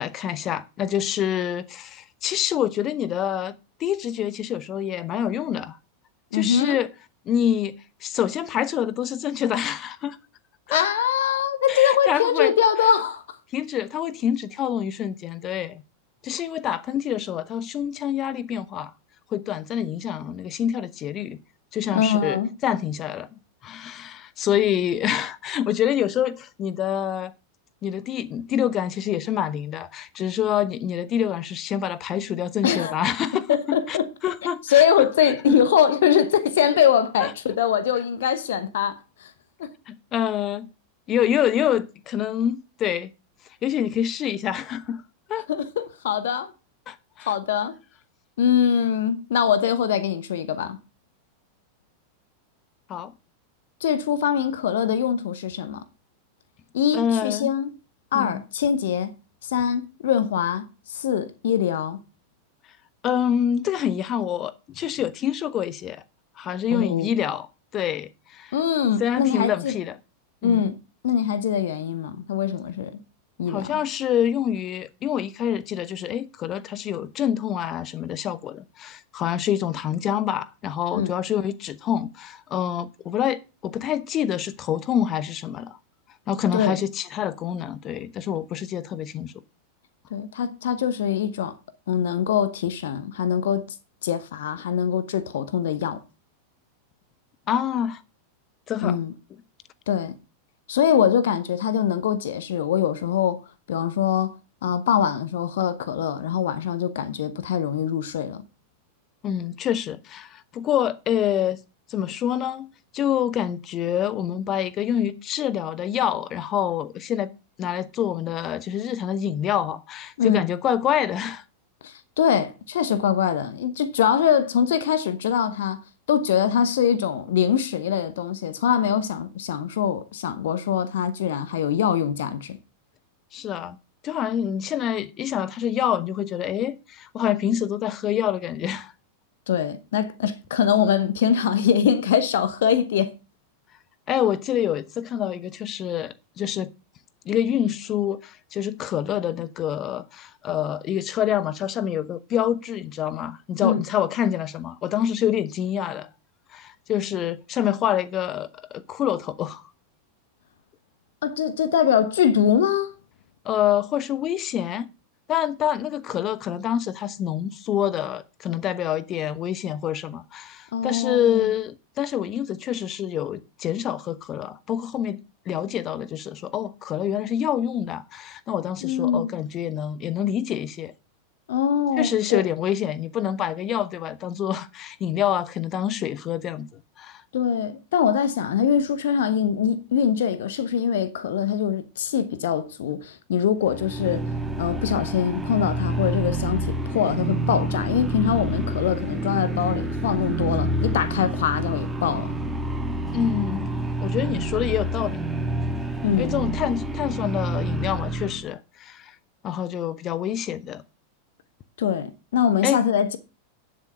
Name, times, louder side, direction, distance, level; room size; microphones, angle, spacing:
voice 1, 0.0-5.8 6.3-6.9 7.3-10.2 10.7-10.9 11.7-12.5 13.5-15.8 16.2-18.9 19.3-21.4 21.7-23.3 23.6-27.3 27.8-34.0 34.2-35.6 37.2-37.3 39.9-40.7 41.1-43.1 43.6-45.0 45.3-45.5 46.9-47.3 52.9-53.1 56.9-57.5 58.1-58.4 63.0-66.0 66.4-67.5 67.7-68.5 69.0-69.9 70.4-70.7 73.5-85.8 86.3-89.3 97.5-98.0 98.7-99.0 109.2-111.6 111.9-112.7 112.9-117.3 117.6-121.4 133.3-133.8 134.0-138.9 144.1-146.7 147.2-156.1 156.5-159.6 163.4-164.9 165.3-175.2 175.5-180.9 182.0-187.2 203.1-203.7 204.0-205.3 206.2-209.1 209.4-210.8 212.6-212.8, left 10 dB, 30° left, 0.9 m, -26 dB
voice 2, 6.3-6.8 10.7-13.2 21.9-22.5 32.6-32.9 33.5-34.1 34.7-39.3 39.6-39.7 45.5-46.5 47.2-47.7 48.4-50.8 53.8-55.8 56.7-57.7 58.1-59.1 59.5-60.6 60.9-62.0 66.7-67.1 68.5-69.7 70.4-70.8 71.0-73.0 73.4-73.7 80.9-81.1 86.5-86.8 90.1-91.6 91.9-93.6 94.0-96.0 98.8-99.1 99.9-100.2 100.7-103.4 103.7-104.4 104.6-108.4 120.2-120.4 121.8-125.8 126.1-132.6 139.5-143.1 153.6-153.8 161.2-162.9 170.7-171.5 178.8-179.4 181.5-182.4 187.3-194.3 194.6-202.3 206.0-206.4 211.8-213.2, left 9 dB, 60° left, 1.0 m, -23 dB
sound 1, 193.7-208.4, right 1 dB, 10° right, 1.6 m, -28 dB
9.5 x 7.7 x 5.4 m
figure-of-eight pair, 90°, 0 cm